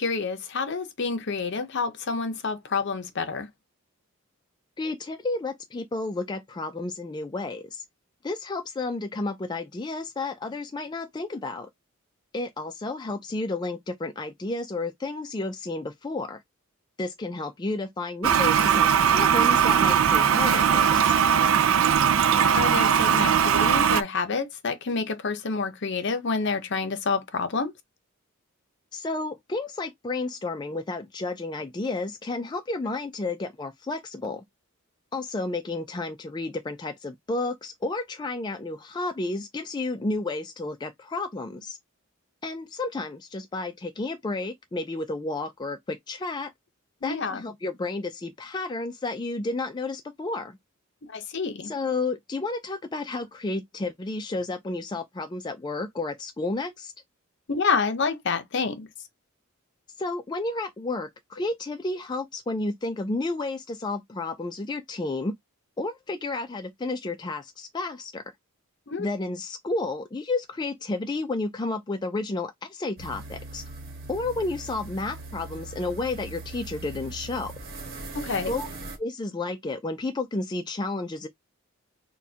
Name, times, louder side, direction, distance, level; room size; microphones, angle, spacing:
voice 1, 0.0-3.5 22.3-27.7 47.0-47.4 51.1-51.7 57.5-58.9 68.9-69.1 78.1-78.5, left 4 dB, 55° left, 0.7 m, -28 dB
voice 2, 4.8-7.8 8.2-11.7 12.3-16.4 17.0-21.1 28.9-34.4 35.1-41.8 42.4-46.5 47.0-50.6 51.6-56.9 60.0-65.3 65.8-68.2 69.0-73.6 74.1-77.5 78.5-78.7 79.0-81.3, left 2 dB, 20° left, 0.3 m, -31 dB
Toilet flush, 18.2-24.0, right 8 dB, 65° right, 0.4 m, -20 dB
sound 1, 73.0-79.0, right 2 dB, 45° right, 1.4 m, -40 dB
6.2 x 2.2 x 2.8 m
head